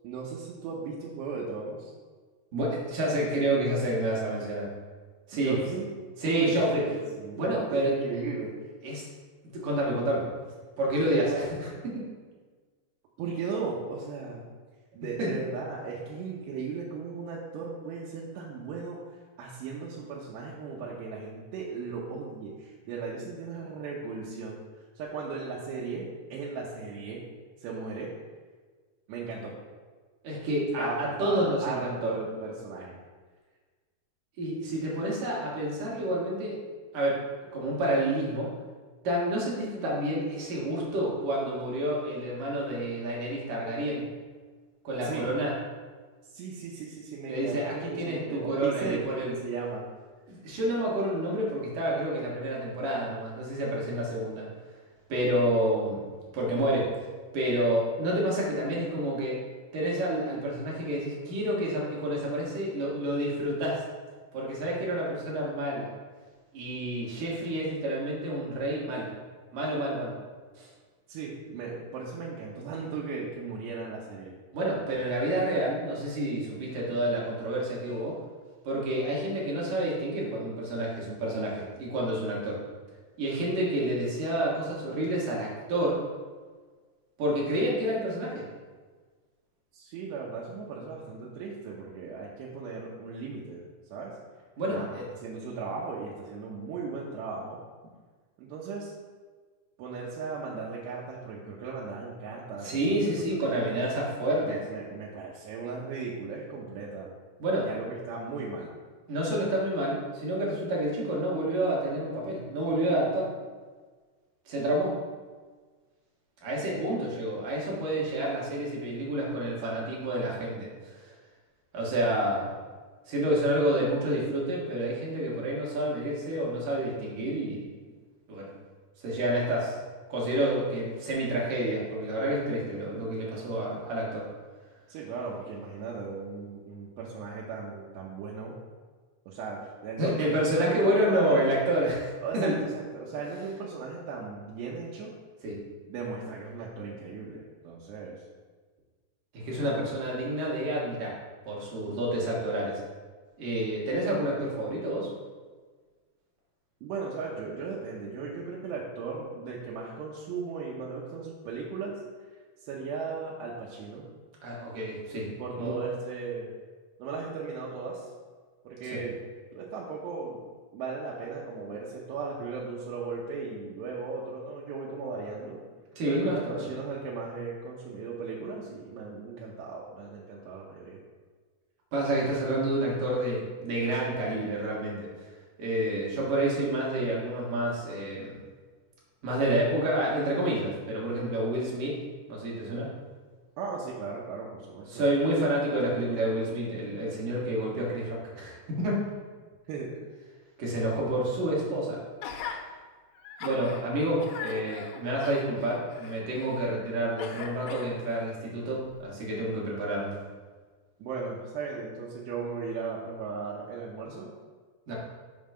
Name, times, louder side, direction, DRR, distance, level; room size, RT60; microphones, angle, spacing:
voice 1, 0.0-1.9 5.3-5.9 6.2-8.5 11.2-11.4 13.2-14.4 14.9-19.0 19.4-24.6 25.0-27.2 27.6-28.1 29.1-29.6 30.8-33.0 45.0-45.3 46.3-49.9 71.1-74.3 89.7-94.1 94.6-97.6 98.4-98.9 99.8-103.1 103.4-103.8 104.5-107.1 107.6-108.7 134.9-138.6 139.3-141.4 142.2-145.1 145.9-148.2 156.8-161.9 162.6-164.1 165.4-166.5 167.0-168.1 168.6-169.2 169.5-170.4 170.7-175.6 176.1-181.0 193.6-195.0 199.7-199.9 211.0-214.3, right 5 dB, 85° right, -5 dB, 3.1 m, -37 dB
voice 2, 2.5-4.7 5.3-5.6 6.2-6.9 7.4-8.0 8.8-9.1 9.4-10.3 10.8-12.1 15.2-15.3 30.2-32.2 34.4-36.6 36.9-37.3 37.5-38.5 39.0-44.0 44.8-45.5 47.3-49.4 50.3-54.5 55.1-56.0 56.3-57.1 57.3-59.4 59.7-63.8 64.3-65.9 66.5-69.1 69.5-70.1 70.6-70.7 74.5-78.2 78.7-82.6 83.2-86.0 87.2-88.5 94.6-95.1 102.6-104.6 107.4-107.7 109.1-113.3 114.5-115.0 116.4-120.7 121.0-121.1 121.7-122.5 123.1-127.7 128.3-128.5 129.0-129.8 130.1-134.3 140.0-142.5 145.4-145.5 149.3-151.1 151.5-152.8 153.4-155.1 164.4-165.3 165.6-165.8 168.9-169.0 176.0-176.7 181.9-185.1 185.6-188.4 189.2-192.0 192.3-192.9 194.9-199.0 200.6-202.5 203.4-210.2 214.9-215.0, right 1 dB, 60° right, -4 dB, 2.8 m, -29 dB
Gasp, 202.2-202.6 203.1-203.8 204.2-206.7 207.2-208.3 208.9-209.0, left 7 dB, 80° left, 2.8 m, -40 dB
6.9 x 5.6 x 5.0 m, 1.4 s
omnidirectional pair, 4.8 m